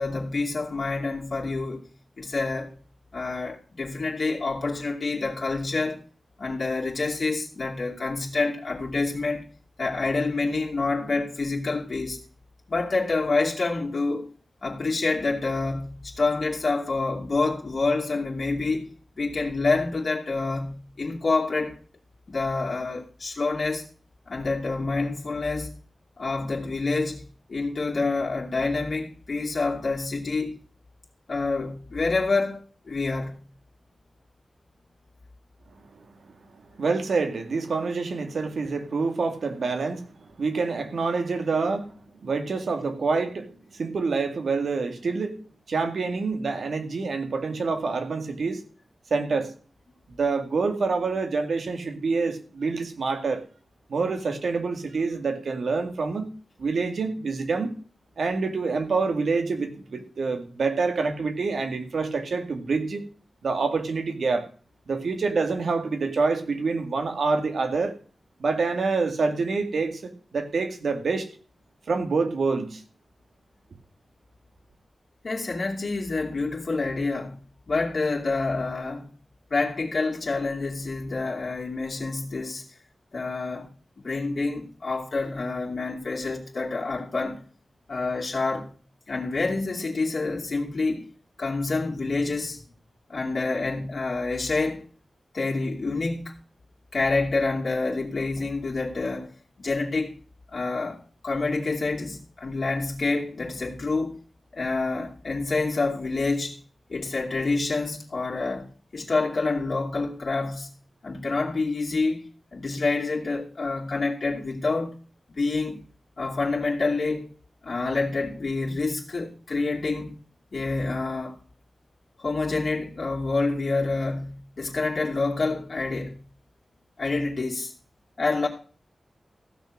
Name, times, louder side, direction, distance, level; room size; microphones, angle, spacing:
voice 1, 0.0-1.8 2.2-2.7 3.1-6.0 6.4-9.5 9.8-12.2 12.7-14.3 14.6-18.9 19.2-21.8 22.3-23.9 24.3-25.7 26.2-30.6 31.3-33.4 75.2-79.1 79.5-82.6 83.1-83.7 84.0-87.4 87.9-88.7 89.1-91.1 91.4-92.6 93.1-94.8 95.3-96.3 96.9-99.3 99.6-100.1 100.5-104.2 104.5-106.6 106.9-108.7 108.9-110.7 111.0-114.9 115.4-115.8 116.2-117.3 117.6-120.1 120.5-121.3 122.2-126.2 127.0-127.7 128.2-128.5, left 3 dB, 55° left, 2.6 m, -27 dB
voice 2, 36.8-45.4 45.7-48.6 49.1-49.5 50.2-53.4 53.9-56.3 56.6-57.7 58.2-63.0 63.4-64.5 64.9-67.9 68.4-71.3 71.9-72.8, right 4 dB, 80° right, 2.1 m, -27 dB
15.5 x 6.4 x 6.3 m
wide cardioid pair, 110°, 0 cm